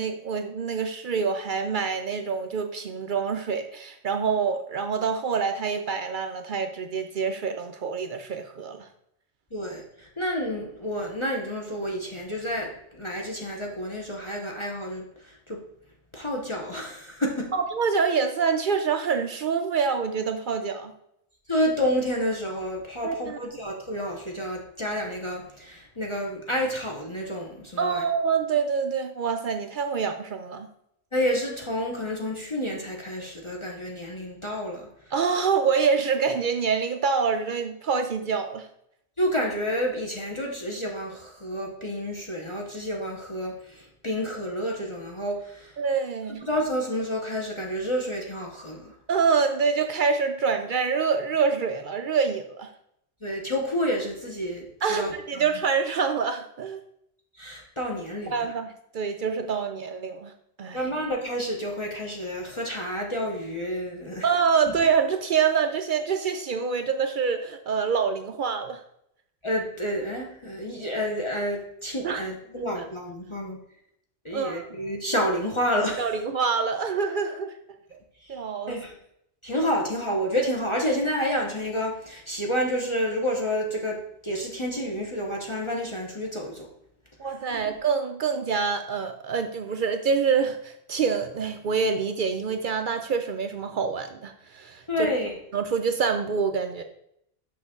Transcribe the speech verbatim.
那我那个室友还买那种就瓶装水，然后然后到后来他也摆烂了，他也直接接水龙头里的水喝了。对，那你我那你这么说，我以前就在来之前还在国内的时候，还有个爱好就就泡脚，哦，泡脚也算，确实很舒服呀，我觉得泡脚。特别冬天的时候泡泡泡脚特别好睡觉，加点那个那个艾草的那种什么玩意儿，哦，对对对，哇塞，你太会养生了。那也是从可能从去年才开始的，感觉年龄到了。哦，我也是感觉年龄到了，这泡起脚了。就感觉以前就只喜欢喝冰水，然后只喜欢喝冰可乐这种，然后不对，知道从什么时候开始，感觉热水也挺好喝的。嗯，对，就开始转战热热水了，热饮了，对，秋裤也是自己知道自己就穿上了。到年龄了，办法，对，就是到年龄了。慢慢的开始就会开始喝茶、钓鱼。哦，对呀，这天呐，这些这些行为真的是呃老龄化了。呃呃呃一呃呃青呃老老龄化吗？嗯，也小龄化了。老龄化了，笑死。挺好，挺好，我觉得挺好，而且现在还养成一个习惯，就是如果说这个也是天气允许的话，吃完饭就喜欢出去走一走。哇塞，更更加呃呃，就不是，就是挺，哎，我也理解，因为加拿大确实没什么好玩的，就是对，能出去散步，感觉。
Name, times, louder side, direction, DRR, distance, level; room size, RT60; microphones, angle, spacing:
voice 1, 0.0-8.9 17.5-20.9 23.0-23.4 27.8-30.7 35.1-38.7 45.8-46.4 49.1-52.7 54.8-56.8 58.3-60.3 60.6-60.8 64.2-68.8 72.0-72.2 72.8-72.9 74.3-74.7 76.0-77.5 77.9-78.0 78.3-78.8 87.2-95.1 95.5-96.8, right 5 dB, 60° right, 7 dB, 0.5 m, -26 dB
voice 2, 9.5-15.6 16.1-17.5 21.5-28.0 31.1-34.9 39.2-45.7 46.4-48.9 53.2-54.6 54.9-55.1 57.4-58.5 60.7-64.3 64.7-64.8 69.4-73.6 74.2-76.1 78.7-78.9 79.4-86.7 87.5-87.6 94.9-95.3, equal, 25° left, -1 dB, 0.9 m, -29 dB
6.2 x 5.8 x 3.6 m, 0.75 s
omnidirectional pair, 1.3 m